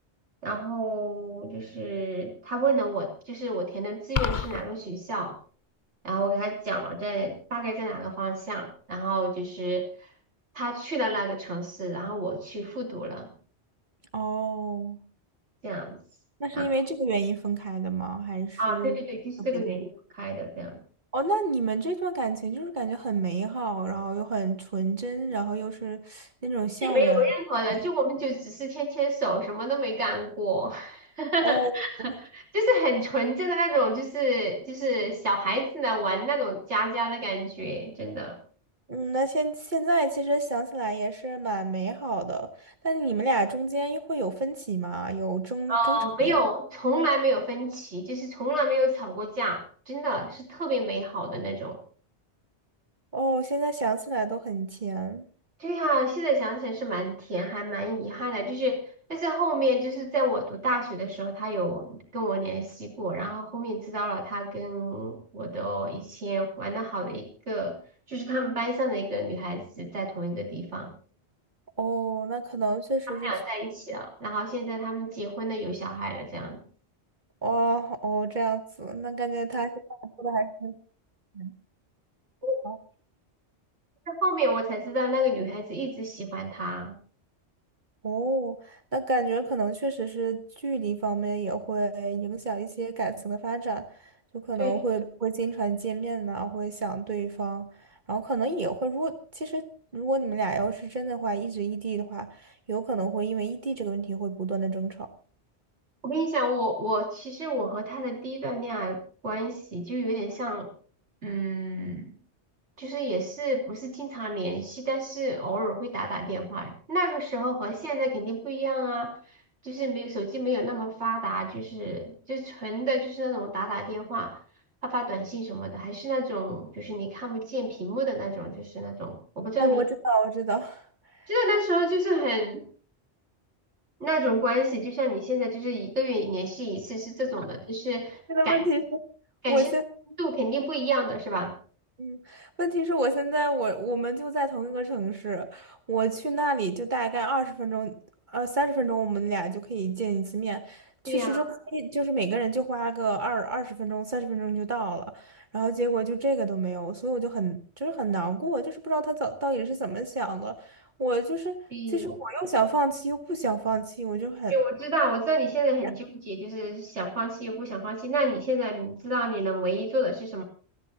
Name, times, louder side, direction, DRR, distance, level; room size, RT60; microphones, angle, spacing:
voice 1, 0.4-5.4 6.0-9.8 10.5-13.3 15.6-16.0 16.5-16.7 18.6-20.8 26.8-38.4 45.7-51.8 55.6-58.8 59.1-67.8 68.1-71.0 73.1-76.6 82.4-82.6 84.1-86.9 94.6-94.7 106.0-110.7 111.2-112.2 112.8-119.2 119.6-124.4 124.8-129.8 131.3-132.6 134.0-138.2 138.5-138.6 139.4-139.7 140.2-141.5 151.1-151.4 161.7-162.1 164.5-170.4, right 1 dB, 85° right, 2 dB, 3.8 m, -29 dB
sound 1, 4.2-4.6, left 6 dB, 50° left, 0.9 m, -27 dB
voice 2, 14.1-15.0 16.4-19.0 19.4-19.8 21.1-27.2 31.4-31.7 32.0-32.1 38.9-46.3 53.1-55.2 71.8-73.3 77.4-80.8 81.3-81.5 82.6-82.8 88.0-93.8 94.3-97.7 98.1-99.6 99.9-105.1 129.6-130.8 138.3-139.0 139.5-139.8 142.0-147.9 148.3-151.4 151.7-161.6 161.9-164.5 165.8-165.9, right 3 dB, 45° right, 7 dB, 1.3 m, -29 dB
28.5 x 11.0 x 2.9 m, 0.40 s
omnidirectional pair, 1.1 m